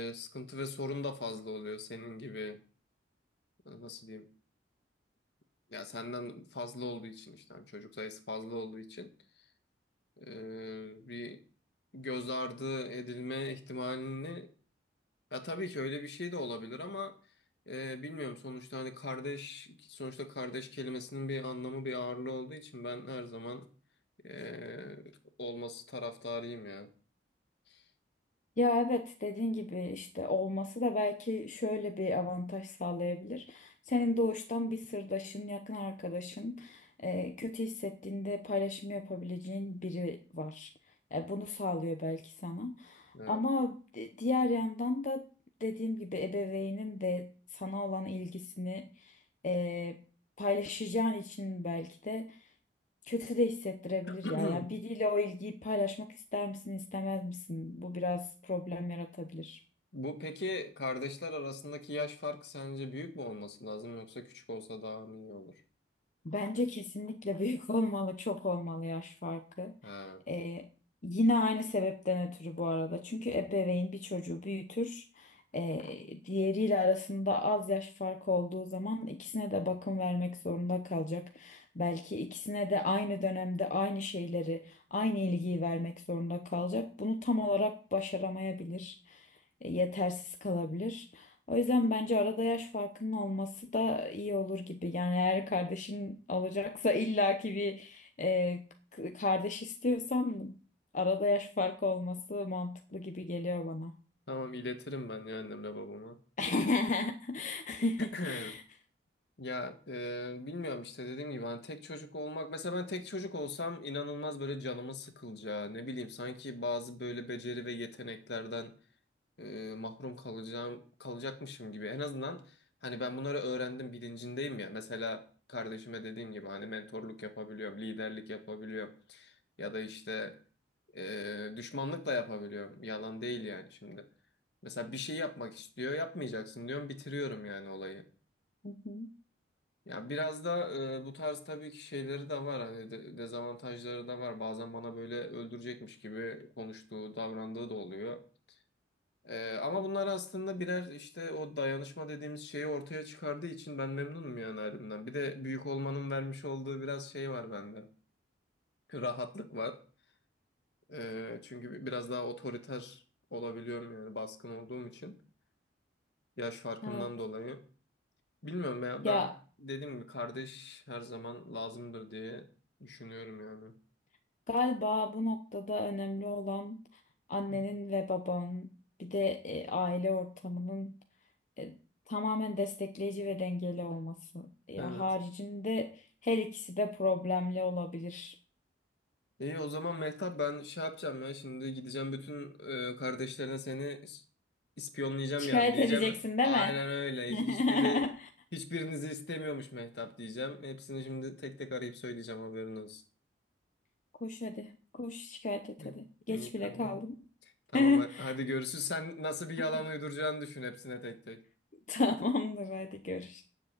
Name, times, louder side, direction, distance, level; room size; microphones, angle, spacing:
voice 1, 0.0-2.6 3.6-4.3 5.7-9.1 10.2-11.4 11.9-14.5 15.3-17.1 17.7-23.7 24.2-25.0 25.4-26.9 43.1-43.4 54.0-54.7 59.9-65.5 69.8-70.2 104.3-106.2 108.1-108.5 109.4-118.7 119.4-122.4 122.8-125.2 125.5-129.3 129.6-130.3 130.9-134.0 134.6-138.0 139.9-148.2 149.2-157.9 158.9-159.8 160.9-163.0 163.3-165.2 166.4-167.6 168.4-169.3 169.6-172.5 172.8-173.7 177.5-177.6 184.8-185.0 189.4-194.2 194.8-196.1 196.4-198.0 198.5-203.0 205.8-205.9 206.3-206.9 207.7-211.4, left 2 dB, 70° left, 1.7 m, -38 dB
voice 2, 28.6-40.7 41.1-45.2 45.6-49.2 49.4-50.0 50.4-52.4 53.0-59.6 66.2-70.0 70.3-70.7 71.0-89.3 89.6-100.5 100.9-103.9 106.4-108.6 138.6-139.1 166.8-167.1 169.0-169.3 174.5-176.8 177.3-178.7 179.0-180.9 181.6-181.8 182.1-188.3 195.4-196.7 197.3-198.1 204.2-207.2 207.7-208.3 211.9-213.4, left 2 dB, 45° left, 0.8 m, -33 dB
9.0 x 7.6 x 8.9 m
head